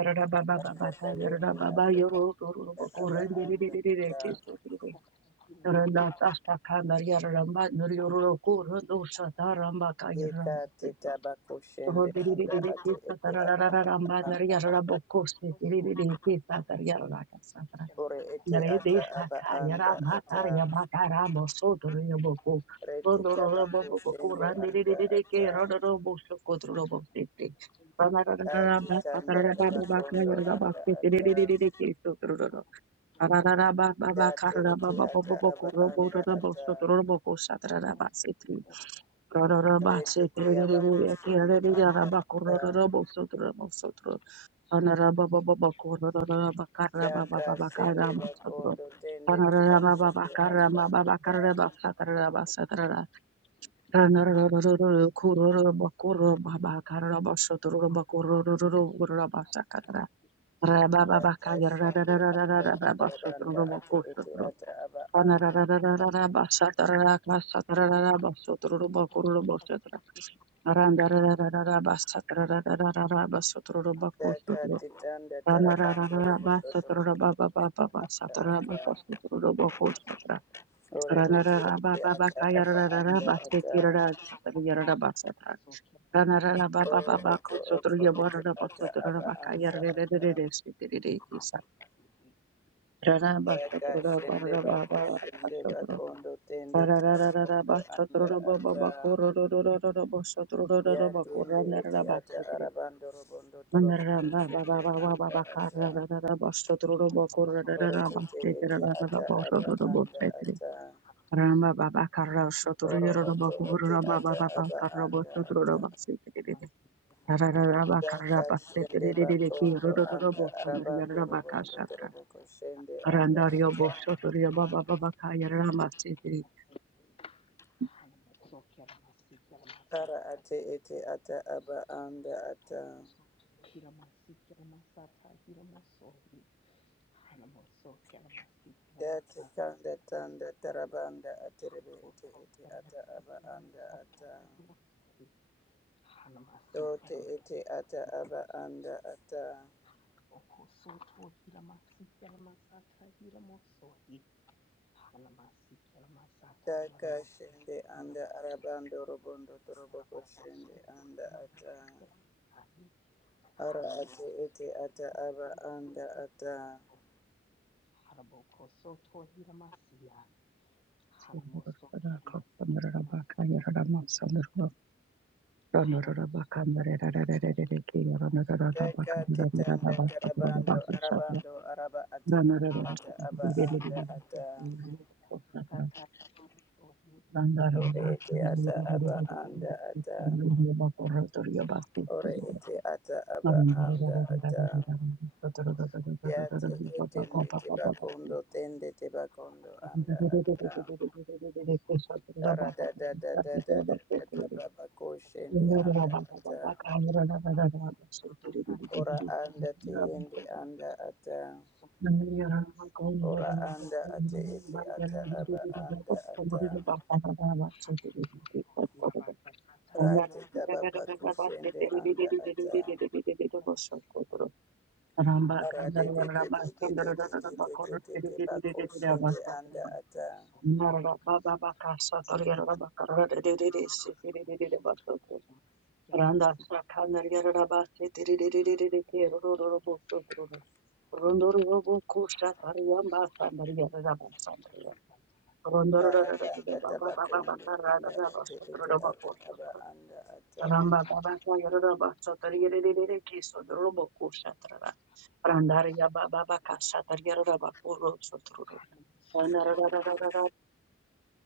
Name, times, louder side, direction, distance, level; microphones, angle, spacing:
voice 1, 0.0-4.9 5.6-10.5 11.9-12.9 13.2-17.2 17.6-17.9 18.5-22.6 23.0-27.5 28.0-29.0 29.3-32.6 33.2-38.9 39.3-48.2 48.6-48.8 49.3-53.1 53.9-60.1 60.6-63.1 63.4-64.0 64.3-64.5 65.1-69.8 70.2-70.3 70.7-74.8 75.5-76.6 76.9-78.1 78.3-78.9 79.3-80.4 81.1-84.1 84.5-85.6 86.1-87.4 87.7-88.6 89.0-91.6 93.0-93.6 93.9-95.2 95.6-96.0 96.7-102.2 103.7-110.6 111.3-116.6 117.3-121.9 123.0-126.4 171.9-174.7 175.7-178.9 179.3-180.1 180.4-181.4 182.3-184.1 184.6-185.0 185.3-185.9 187.3-189.3 189.6-189.7 190.2-192.3 193.4-197.9 199.9-202.7 203.3-203.4 203.7-204.6 205.5-207.9 208.2-209.3 209.9-210.1 212.0-213.7 214.2-218.3 218.5-219.2 220.0-220.3 220.7-220.9 221.2-221.5 221.8-224.5 225.2-229.4 230.6-235.4 236.1-240.2 241.1-244.9 245.6-246.4 246.7-248.4 248.7-249.3 250.6-254.9 255.4-258.2 258.5-258.8 259.3-260.5, right 6 dB, 75° right, 0.4 m, -28 dB
voice 2, 0.6-2.1 2.8-3.8 4.1-4.4 5.7-6.3 10.1-13.5 14.2-14.4 14.7-15.0 16.0-16.6 18.0-20.9 21.2-21.3 22.8-25.8 26.7-26.8 28.4-31.6 34.2-36.9 39.9-42.1 42.5-42.8 46.9-50.9 51.2-51.6 61.1-62.2 62.6-65.4 66.0-66.1 74.2-77.2 77.6-77.7 78.3-79.0 79.7-80.2 80.5-80.6 80.9-84.4 84.8-84.9 86.8-90.4 91.3-91.4 93.5-96.9 97.1-97.3 97.7-99.3 100.8-103.9 104.2-106.0 107.7-111.0 112.8-115.9 118.0-124.2 124.5-125.0 125.4-125.5 125.9-126.0 129.9-133.1 138.3-138.4 139.0-144.6 146.7-149.7 156.7-162.0 163.6-166.8 178.7-184.9 185.9-186.3 187.7-190.4 192.1-194.9 196.2-200.9 202.4-206.2 206.5-207.0 208.9-211.7 213.2-216.8 219.9-223.1 225.6-230.5 232.2-232.3 233.7-234.1 246.0-250.9 260.0-260.4, left 1 dB, 15° left, 2.1 m, -40 dB
voice 3, 4.9-6.1 6.9-7.0 8.0-8.1 11.9-12.0 15.8-15.9 16.9-17.0 17.9-18.0 22.2-22.3 23.2-23.3 26.7-26.8 27.8-27.9 32.5-32.6 33.1-33.3 37.9-38.0 38.6-39.0 44.7-44.8 46.3-46.4 53.6-53.9 57.9-58.0 60.0-60.1 60.8-61.2 68.8-69.0 69.6-69.7 70.3-70.4 70.7-71.1 73.9-74.1 78.6-78.7 81.2-81.4 85.7-85.8 86.1-86.2 92.0-92.3 93.2-93.5 100.8-100.9 107.0-107.2 111.6-111.7 116.5-116.6 117.2-117.6 126.4-127.5 127.8-130.1 133.5-136.8 137.1-139.5 141.6-141.8 142.0-142.9 143.4-144.3 144.6-144.7 145.2-145.3 146.0-147.2 149.9-150.0 150.3-154.2 154.9-155.5 155.9-156.6 157.0-157.2 159.7-159.9 160.1-160.2 160.5-161.4 162.0-162.2 162.5-162.9 163.4-164.0 168.0-170.3 171.1-172.4 172.9-173.1 175.8-176.2 185.2-185.3 185.7-186.1 186.3-186.5 186.8-187.4 188.0-188.1 191.7-191.9 195.6-196.0 201.0-201.1 201.9-202.0 207.5-207.6 208.2-209.0 212.4-212.7 217.7-220.4 224.3-224.4 225.3-225.6 231.0-231.1 232.3-232.4 234.4-234.6 235.5-235.6 236.1-236.4 238.7-238.8 240.1-240.6 241.2-241.3 242.3-242.6 244.0-244.1 244.7-245.2 249.0-249.1 250.6-250.7 251.0-251.1 252.7-252.8 253.9-254.1 255.1-255.2 255.5-255.6 257.3-257.4 258.7-259.9, left 3 dB, 30° left, 1.4 m, -55 dB
head